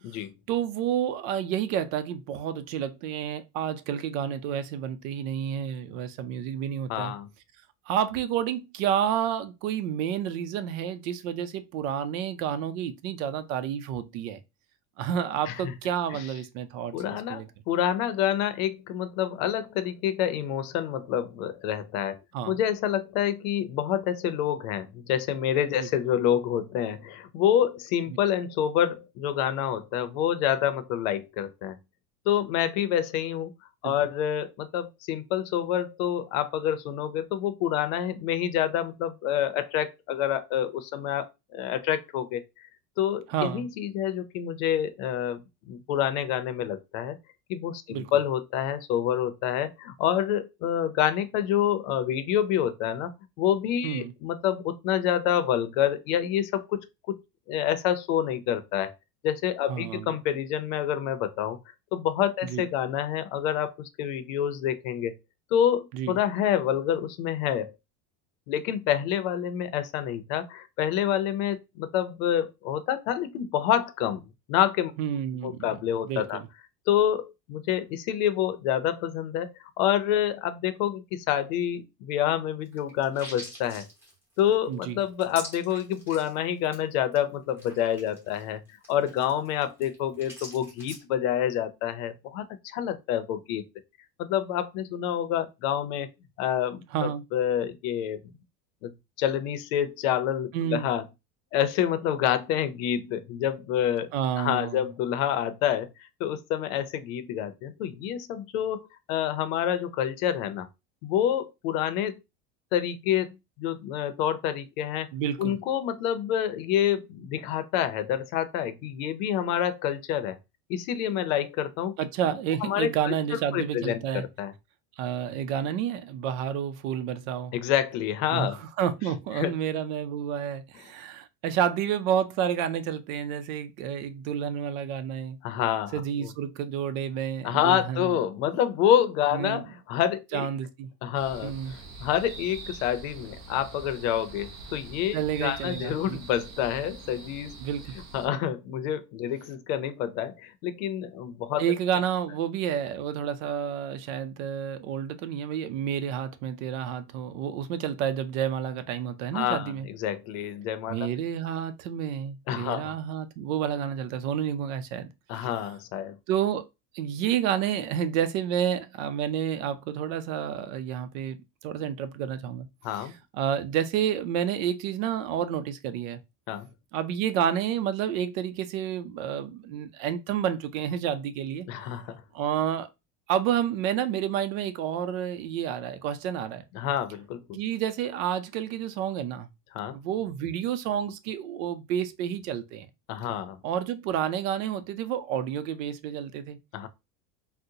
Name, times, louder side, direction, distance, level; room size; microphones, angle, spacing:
voice 1, 0.5-7.1 7.9-14.4 15.0-17.5 22.3-22.6 25.8-25.9 33.8-33.9 43.3-43.7 47.9-48.1 53.8-54.1 59.7-60.2 62.4-62.6 65.9-66.2 75.0-75.6 76.0-76.5 84.7-85.0 96.9-97.2 100.5-100.9 104.1-104.8 115.1-115.6 122.0-124.2 125.0-127.5 128.3-135.4 135.9-138.2 139.3-139.6 140.3-140.9 141.4-141.7 145.1-146.2 147.6-148.0 151.6-159.9 160.9-165.1 165.4-165.5 166.3-166.6 166.9-171.4 171.6-172.7 172.9-176.2 176.9-181.7 182.3-182.9 183.3-186.6 187.5-189.5 189.9-192.9 193.6-196.6, right 9 dB, 80° right, 0.6 m, -30 dB
voice 2, 6.9-7.3 15.5-15.7 16.1-16.2 16.9-22.2 22.5-31.8 32.3-33.5 33.8-42.4 43.0-47.2 47.5-53.1 53.4-57.2 57.5-58.9 59.2-61.6 61.9-65.1 65.5-67.7 68.5-74.2 74.5-74.9 75.4-76.4 76.9-79.5 79.8-83.9 84.4-88.6 88.9-93.6 94.2-96.1 96.4-98.2 98.8-101.0 101.5-104.1 104.4-105.9 106.2-108.8 109.1-110.7 111.0-112.2 112.7-115.1 115.4-120.4 120.7-121.9 122.6-124.5 127.5-128.6 129.4-129.5 135.4-136.3 137.4-140.5 141.0-147.5 148.1-151.6 159.3-161.1 162.5-162.9 165.3-166.2 172.8-173.1 176.5-176.7 181.7-182.2 186.7-187.6 189.7-189.9 193.1-193.6 196.7-196.9, left 10 dB, 85° left, 0.6 m, -27 dB
sound 1, 82.7-86.4 86.6-86.8 87.1-87.2 87.5-91.0, equal, 5° right, 0.9 m, -44 dB
sound 2, 141.1-148.3, right 3 dB, 35° right, 0.6 m, -44 dB
3.8 x 2.1 x 2.7 m
cardioid pair, 160°, 39 cm